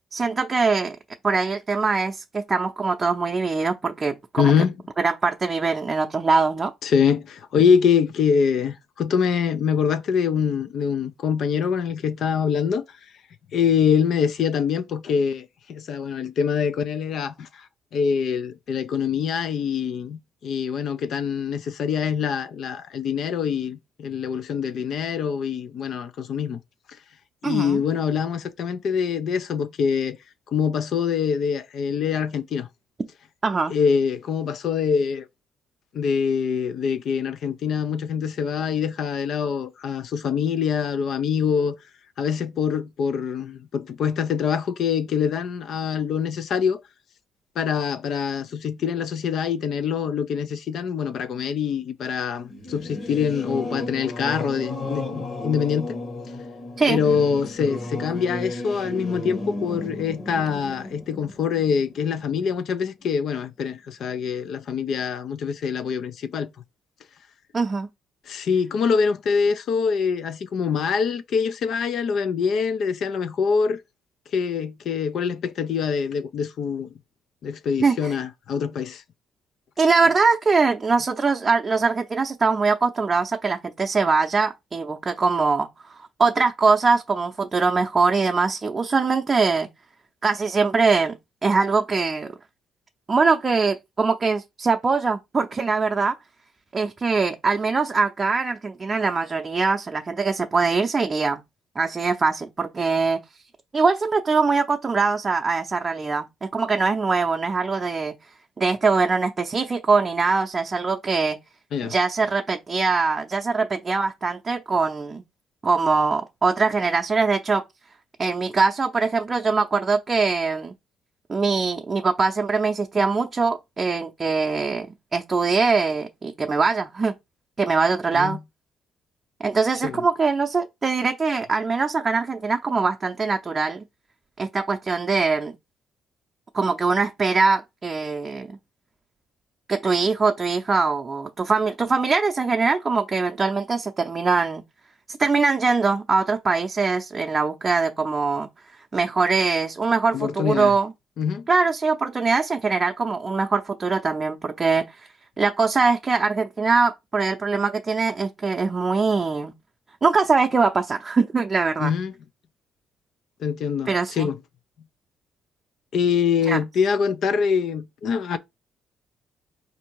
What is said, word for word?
Siento que por ahí el tema es que estamos como todos muy divididos porque como que Ujú. gran parte viven en otros lados, ¿no? Sí. Oye, que, que justo me, me acordaste de un, de un compañero con el que estaba hablando. Eh, él me decía también, pues que, o sea, bueno, el tema de con él era eh, de la economía y, y, bueno, qué tan necesaria es la, la- el dinero y la evolución del dinero y, bueno, el consumismo. Y Ujú. bueno, hablábamos exactamente de, de eso, porque cómo pasó de, de, él era argentino, Ajá. eh, cómo pasó de, de, de que en Argentina mucha gente se va y deja de lado a su familia, a los amigos, a veces por, por, por propuestas de trabajo que, que le dan a lo necesario para, para subsistir en la sociedad y tener lo, lo que necesitan, bueno, para comer y, y para subsistir en, o para tener el carro de- de- independiente, Sí. pero se, se cambia eso al mismo tiempo por esta, este confort eh, que es la familia muchas veces que, bueno, esperen, o sea, que la familia muchas veces es el apoyo principal, pues. Ujú. Sí, ¿cómo lo ven ustedes eso? Eh, así como mal que ellos se vayan, ¿lo ven bien? ¿Le desean lo mejor? ¿Qué, qué- cuál es la expectativa de, de- de su expedición a, a otros países? Y la verdad es que nosotros, a- los argentinos, estamos muy acostumbrados a que la gente se vaya y busque como otras cosas, como un futuro mejor y demás. Y usualmente, casi siempre es algo que, bueno, que como que se apoya, porque la verdad es que al menos acá en Argentina la mayoría, o sea, la gente que se puede ir se iría. Así de fácil, porque igual siempre estuvimos muy acostumbrados a, a esa realidad. Es como que no es nuevo, no es algo de, de este gobierno en específico ni nada, o sea, es algo que Ya. ya se repetía, ya se repetía bastante con como otras generaciones. De hecho, en mi caso, por ejemplo, yo me acuerdo que mi, mi papá siempre me insistía mucho en que estudie y que me vaya, que me vaya a otro Mm, lado. Entonces es sí, como que, no sé, te diré que al menos acá en Argentina es como bastante natural esta cuestión de como que uno espera que, que tu hijo, tu hija o tu fami- tus familiares en general como que eventualmente se terminan, se terminan yendo a otros países en la búsqueda de como mejores, un mejor oportunidades. futuro. Ujú. Claro, sí, oportunidades en general como un mejor futuro también, porque la cosa es que Argentina, por ahí el problema que tiene es que es muy... Nunca sabes qué va a pasar, la verdad. Ujú, te entiendo. Pero Sí, sí, po. Eh, ya. te iba a contar, eh,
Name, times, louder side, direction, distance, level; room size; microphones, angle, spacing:
voice 1, 0.1-1.0 1.2-4.5 5.0-6.7 27.4-27.8 33.4-33.7 56.8-57.0 67.5-67.9 77.8-78.1 79.8-85.7 86.2-89.7 90.2-91.2 91.4-92.3 93.1-96.1 96.7-101.4 101.8-103.2 103.7-108.1 108.6-111.4 111.8-115.2 115.6-117.6 118.2-120.7 121.3-127.1 127.6-128.4 129.4-133.8 134.4-135.5 136.5-138.5 139.7-144.6 145.1-148.5 148.9-150.9 151.5-155.1 155.4-159.5 160.0-161.9 163.9-164.3 166.5-166.6, right 4 dB, 30° right, 0.5 m, -22 dB
voice 2, 4.4-4.7 6.8-13.1 13.5-26.6 27.4-30.2 30.5-32.7 33.7-35.3 35.9-41.8 42.2-46.8 47.6-56.0 56.9-66.5 68.3-73.8 74.3-76.9 77.4-79.0 111.7-111.9 128.1-128.4 129.8-130.0 150.1-150.7 151.2-151.5 161.8-162.1 163.4-164.4 165.9-168.4, left 6 dB, 65° left, 0.4 m, -24 dB
Singing / Musical instrument, 52.5-62.6, left 2 dB, 45° left, 1.3 m, -34 dB
4.4 x 2.6 x 4.5 m
cardioid pair, 85°, 0 cm